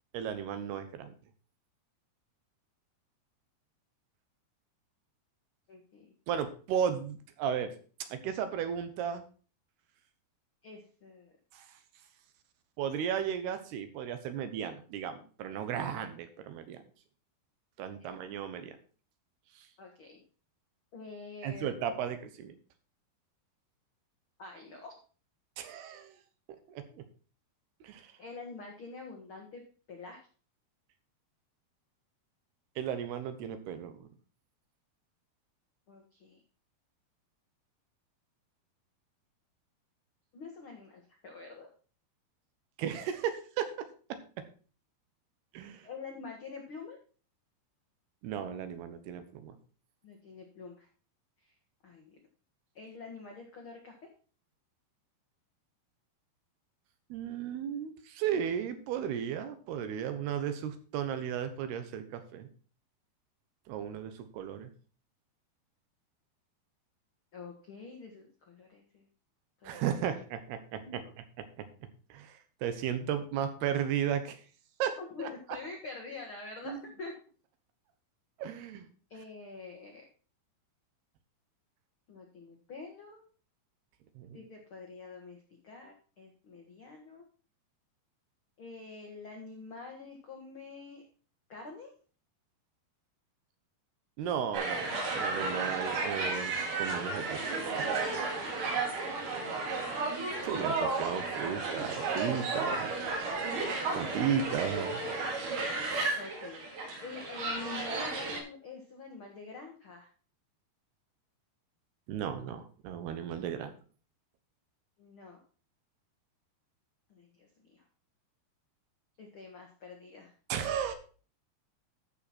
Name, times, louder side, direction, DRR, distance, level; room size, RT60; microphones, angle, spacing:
voice 1, 0.1-1.1 6.3-7.7 8.1-9.2 11.5-11.7 12.8-16.8 17.8-18.8 19.6-19.7 21.4-22.5 25.6-26.2 26.7-27.0 27.8-28.1 32.8-34.1 42.8-44.5 45.5-45.9 48.2-49.6 57.1-62.5 63.7-64.7 69.6-71.0 71.4-71.7 72.1-74.4 74.8-75.0 76.6-76.8 78.4-78.9 84.2-84.4 94.2-97.5 100.4-102.9 103.5-105.0 105.9-106.2 112.1-113.7 120.5-121.0, right 8 dB, 75° right, 9 dB, 2.9 m, -35 dB
voice 2, 5.7-6.0 10.6-11.3 18.0-18.1 19.8-20.2 20.9-22.0 24.4-24.9 28.2-30.2 35.9-36.4 40.3-41.7 45.8-47.0 50.0-50.9 51.4-51.5 51.8-52.1 52.7-54.1 67.3-69.1 69.6-69.9 70.9-71.1 75.0-77.2 79.1-80.0 82.1-83.2 84.3-87.3 88.6-91.0 91.5-92.0 106.1-106.6 107.0-110.1 115.0-115.4 117.1-117.8 119.2-120.3, left 4 dB, 75° left, 2 dB, 1.1 m, -46 dB
sound 1, 94.5-108.4, right 3 dB, 60° right, 3.3 m, -33 dB
13.0 x 5.8 x 4.2 m, 0.38 s
omnidirectional pair, 4.8 m